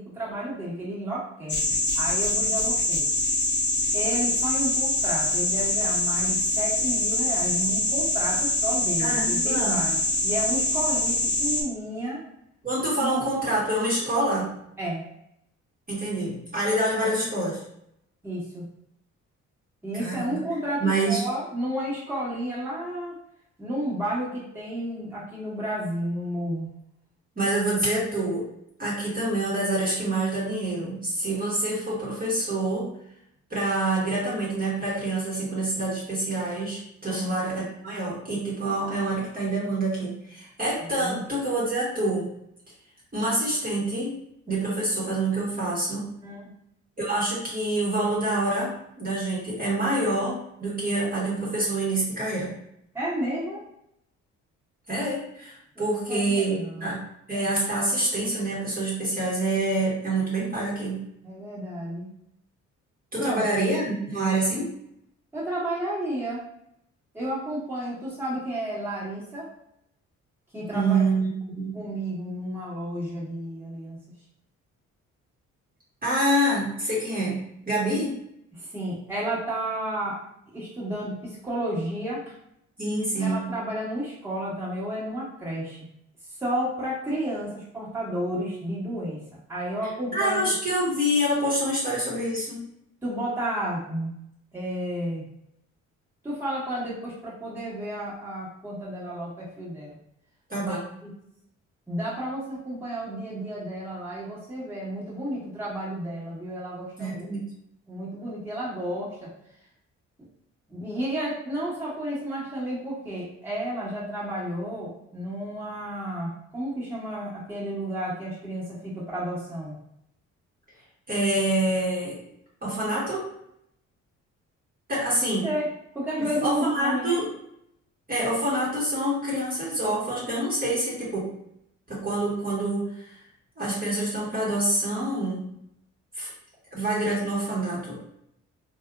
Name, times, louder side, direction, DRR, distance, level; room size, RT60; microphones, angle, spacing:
voice 1, 0.0-1.6 1.9-3.1 3.9-12.2 13.0-13.2 14.8-15.0 18.2-18.6 19.8-23.1 23.6-26.7 37.0-37.3 41.0-41.2 46.2-46.5 52.9-53.6 55.7-57.0 61.2-62.1 63.2-63.4 65.3-66.4 67.1-69.5 70.5-71.0 71.7-74.0 78.5-80.2 80.5-82.2 83.2-85.8 86.4-89.2 89.5-90.5 93.0-94.1 94.5-95.2 96.2-100.0 100.6-101.1 101.9-107.3 107.9-109.3 110.7-119.8 125.4-125.7 125.9-127.1, right 1 dB, 5° right, -8 dB, 1.4 m, -32 dB
sound 1, 1.5-11.6, left 2 dB, 35° left, 0.8 m, -24 dB
voice 2, 9.0-9.8 12.6-14.5 15.9-17.6 19.9-20.4 20.8-21.2 27.4-28.5 28.8-32.9 33.5-42.3 43.1-44.1 44.5-46.1 47.0-52.5 54.9-57.0 57.3-61.0 63.1-64.7 70.7-71.7 76.0-78.2 82.8-83.4 90.1-92.6 100.5-100.8 107.0-107.4 121.1-122.2 122.6-123.3 124.9-125.5 126.4-127.3 128.1-131.3 131.9-133.2 133.6-135.5 136.1-136.3 136.7-138.0, right 1 dB, 30° right, -7 dB, 1.3 m, -26 dB
3.5 x 2.6 x 2.3 m, 0.75 s
cardioid pair, 90°, 30 cm